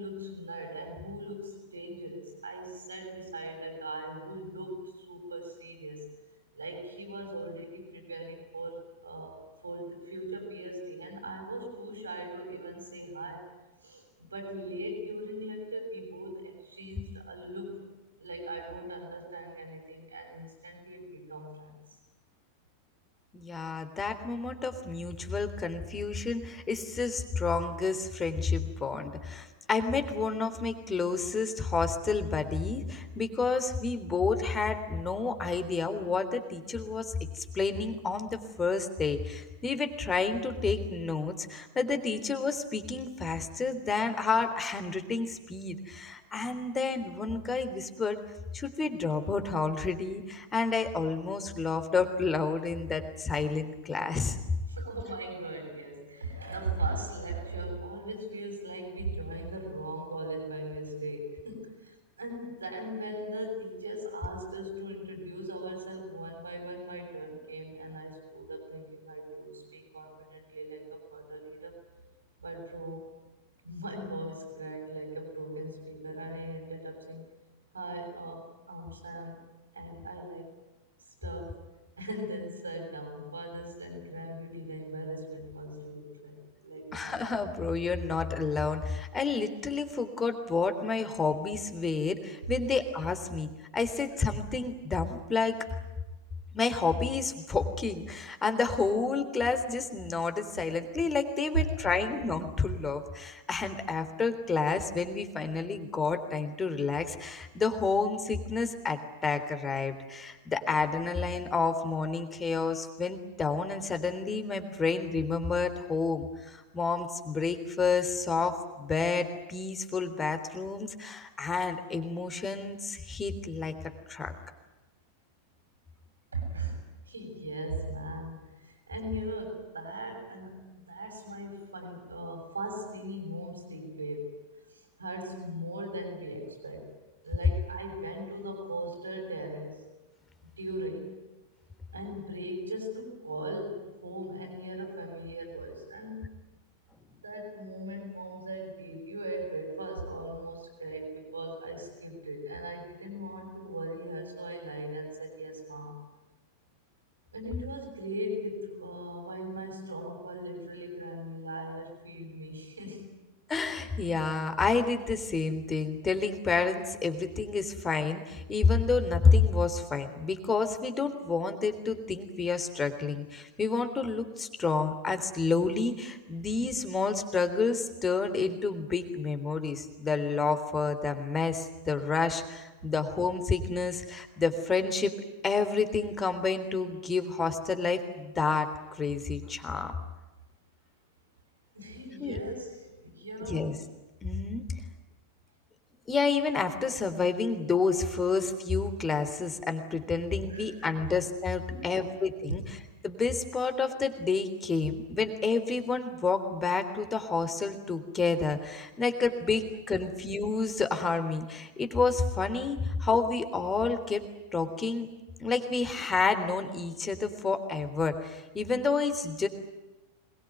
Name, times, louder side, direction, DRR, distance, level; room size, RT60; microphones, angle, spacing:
voice 1, 0.0-6.1 6.5-13.5 13.8-17.9 18.2-22.0 54.7-71.8 72.4-73.0 73.6-77.3 77.7-79.4 79.7-80.5 81.2-81.6 82.0-87.2 101.8-102.0 126.3-136.9 137.2-139.8 140.6-141.2 141.9-146.3 147.1-156.0 157.3-163.1 191.7-193.8 200.5-200.7 201.7-202.1 202.5-202.6 210.1-210.2, right 1 dB, 80° right, 2 dB, 6.6 m, -39 dB
voice 2, 23.3-48.2 48.5-54.4 86.9-95.6 96.5-123.7 124.1-124.3 163.5-185.1 185.4-189.9 192.2-192.4 193.5-193.8 194.2-194.6 196.1-202.6 203.0-214.2 214.5-215.1 215.4-219.5, left 4 dB, 15° left, 9 dB, 3.5 m, -30 dB
26.0 x 22.0 x 9.3 m, 1.1 s
figure-of-eight pair, 90°, 0 cm